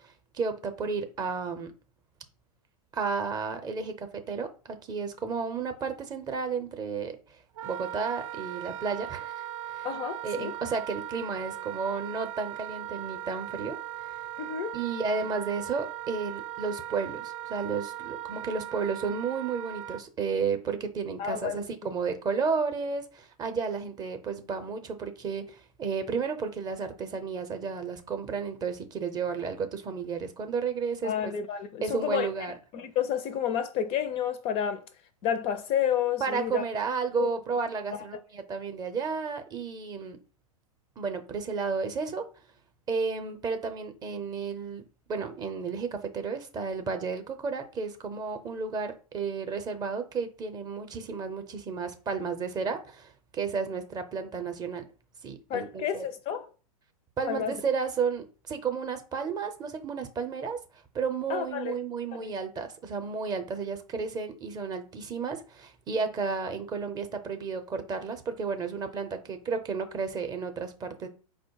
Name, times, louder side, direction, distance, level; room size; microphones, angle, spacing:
voice 1, 0.3-1.7 2.9-7.1 7.6-9.9 10.2-14.1 14.7-31.3 31.8-32.5 36.2-40.2 41.0-42.3 42.9-44.8 45.1-54.8 55.2-56.1 57.2-60.6 60.9-71.1, right 5 dB, 20° right, 0.7 m, -32 dB
Wind instrument woodwind instrument, 7.6-20.0, right 12 dB, 60° right, 0.4 m, -39 dB
voice 2, 9.8-10.5 14.4-14.8 21.2-21.6 31.0-32.3 32.7-34.8 35.2-36.6 37.2-37.3 37.9-38.0 55.5-56.5 57.2-57.5 61.3-61.7 62.1-62.3, left 9 dB, 30° left, 0.4 m, -30 dB
5.0 x 2.1 x 4.6 m
hypercardioid pair, 115°, 19 cm